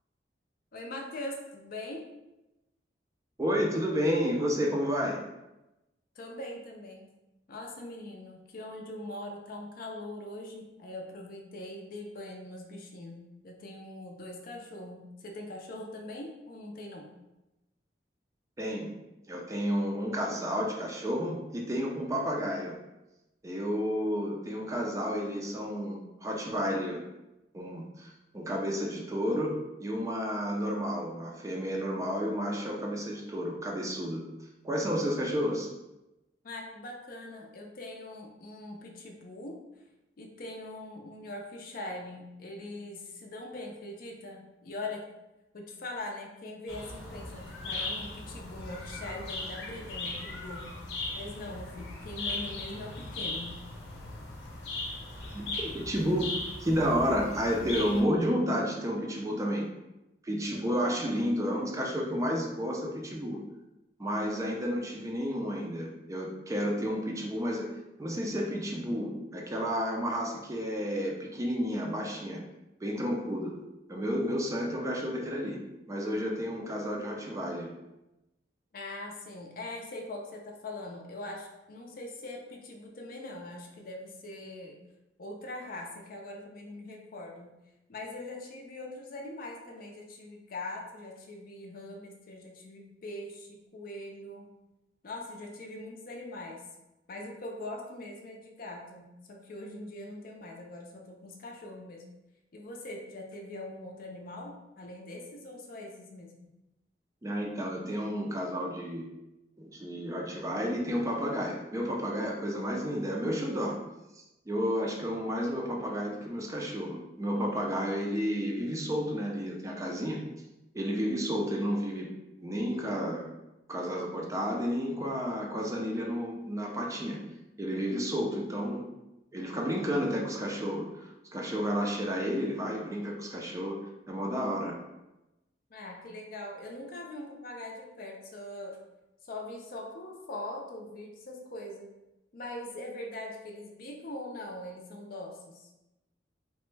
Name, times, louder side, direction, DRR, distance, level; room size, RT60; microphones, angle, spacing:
voice 1, 0.7-2.0 6.2-7.0 7.5-17.1 36.4-39.6 40.2-45.1 45.5-50.8 51.1-53.6 78.7-84.8 85.2-87.6 87.9-94.5 95.0-96.6 97.1-102.0 102.5-106.5 135.7-138.8 139.2-141.9 142.3-145.7, left 1 dB, 55° left, 1 dB, 0.5 m, -42 dB
voice 2, 3.4-5.2 18.6-18.9 19.3-22.8 23.4-27.0 27.5-29.5 29.8-34.2 34.6-35.7 55.3-56.3 56.6-59.7 60.2-63.4 64.0-67.7 68.0-72.4 72.8-73.5 73.9-75.6 75.9-77.7 107.2-109.0 109.6-113.8 114.2-120.2 120.7-122.1 122.4-123.2 123.7-127.2 127.6-128.8 129.3-133.8 134.1-134.7, equal, 20° right, -1 dB, 0.4 m, -31 dB
sound 1, 46.7-58.0, left 2 dB, 85° left, 0.7 m, -38 dB
3.1 x 2.1 x 3.2 m, 0.96 s
head